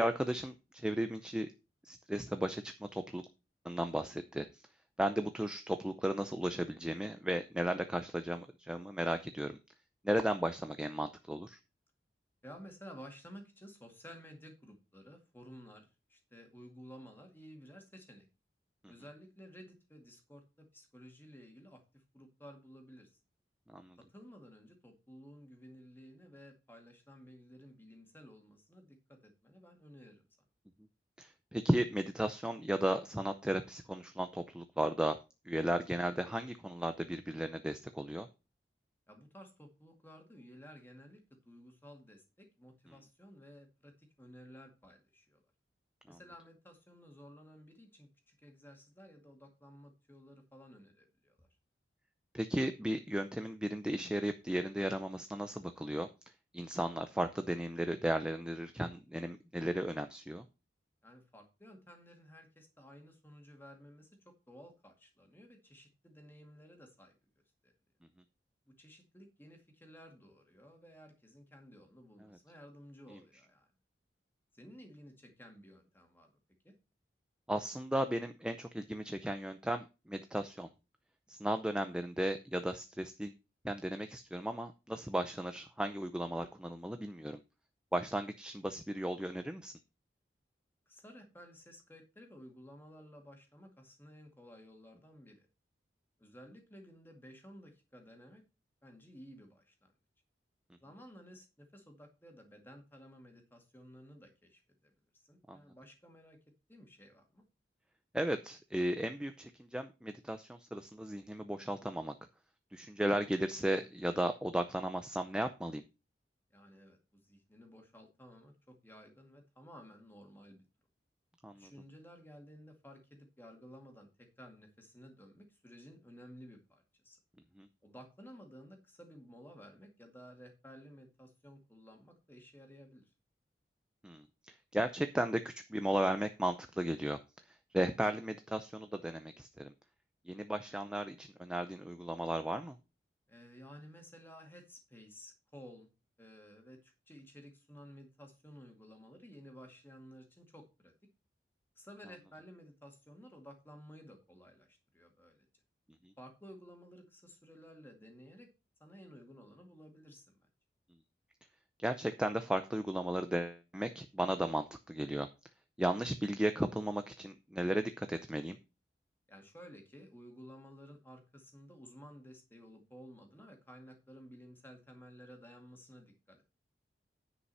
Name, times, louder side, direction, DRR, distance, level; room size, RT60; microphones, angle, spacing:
voice 1, 0.0-1.5 1.8-3.2 3.6-4.6 5.0-9.6 10.0-11.6 23.7-24.0 31.2-35.2 35.5-38.3 46.1-46.2 52.3-56.1 56.5-60.4 77.5-80.7 81.3-83.3 83.6-87.4 87.9-89.7 105.5-105.6 108.1-112.1 112.7-115.8 121.4-121.7 127.6-127.7 134.0-137.2 137.7-139.7 140.3-142.8 161.8-165.3 165.8-168.6, right 1 dB, 5° right, 8 dB, 0.5 m, -35 dB
voice 2, 12.4-18.3 18.9-23.2 24.0-30.2 39.1-45.4 46.1-51.5 61.0-67.2 67.6-67.7 68.7-73.7 74.5-76.7 90.9-95.5 96.2-98.4 98.8-99.9 100.8-106.4 106.7-107.4 116.5-120.7 121.5-127.2 127.8-133.1 143.3-145.9 146.2-150.9 151.8-155.5 156.2-158.5 158.8-160.5 169.3-176.4, equal, 10° left, 3 dB, 2.2 m, -55 dB
9.9 x 5.4 x 5.6 m, 0.29 s
head